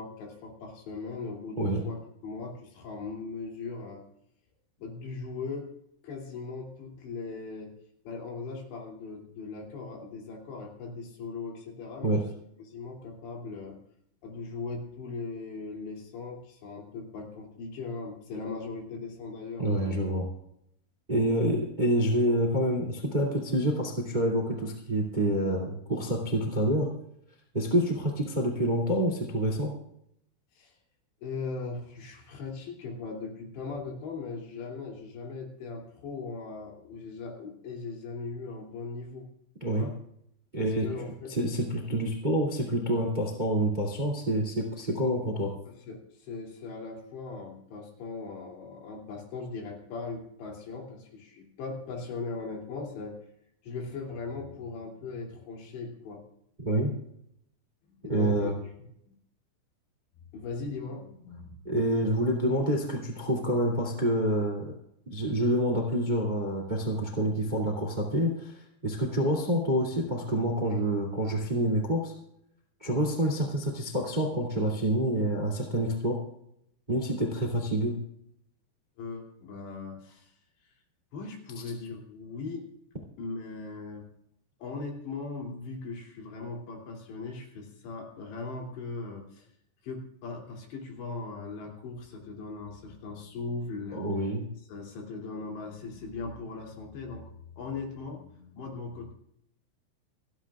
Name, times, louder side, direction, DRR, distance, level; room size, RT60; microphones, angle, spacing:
voice 1, 0.0-4.0 4.8-5.7 6.0-7.7 8.0-12.2 12.6-13.8 14.2-20.0 30.6-30.8 31.2-39.3 39.7-40.0 40.6-41.4 41.7-41.8 45.7-53.2 53.6-56.2 58.0-58.5 59.1-59.2 60.3-61.6 79.0-80.3 81.1-82.7 83.2-84.0 84.6-89.5 89.8-94.0 94.7-99.1, left 4 dB, 60° left, 0 dB, 5.0 m, -39 dB
voice 2, 19.6-20.3 21.1-26.9 27.5-29.7 39.6-39.9 40.5-40.8 41.3-45.5 56.6-56.9 58.1-58.5 61.6-64.7 65.0-72.1 72.8-76.2 76.9-78.0 93.9-94.5, right 1 dB, 60° right, 0 dB, 0.4 m, -27 dB
28.5 x 11.5 x 2.4 m, 0.74 s
omnidirectional pair, 5.8 m